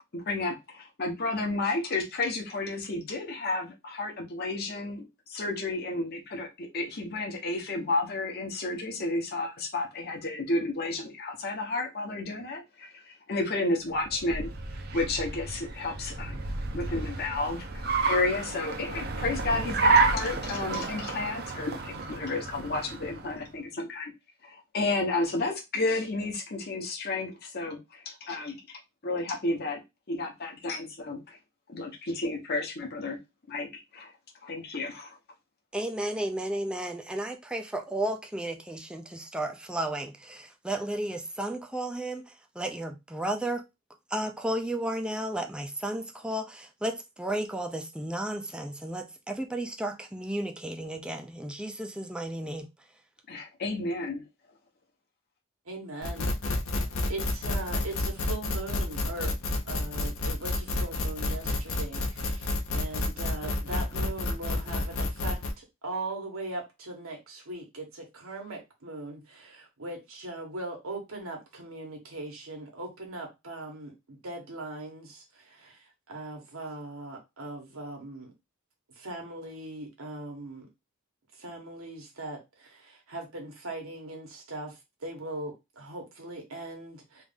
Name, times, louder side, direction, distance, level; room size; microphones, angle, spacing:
voice 1, 0.1-5.0 5.3-12.9 13.3-14.5 14.9-16.4 16.7-24.1 24.4-28.6 29.0-29.8 30.1-31.4 31.7-33.2 33.5-34.1 34.4-35.2 53.3-54.3, left 2 dB, 50° left, 1.0 m, -31 dB
Car, 13.9-23.4, right 4 dB, 50° right, 0.6 m, -30 dB
voice 2, 35.7-43.6 44.1-52.7, right 1 dB, 5° right, 0.4 m, -33 dB
voice 3, 55.6-56.3 57.1-59.4 59.6-78.3 78.9-80.7 81.3-87.2, right 2 dB, 85° right, 1.3 m, -40 dB
sound 1, 56.0-65.5, left 2 dB, 90° left, 0.9 m, -30 dB
3.2 x 2.6 x 3.4 m
head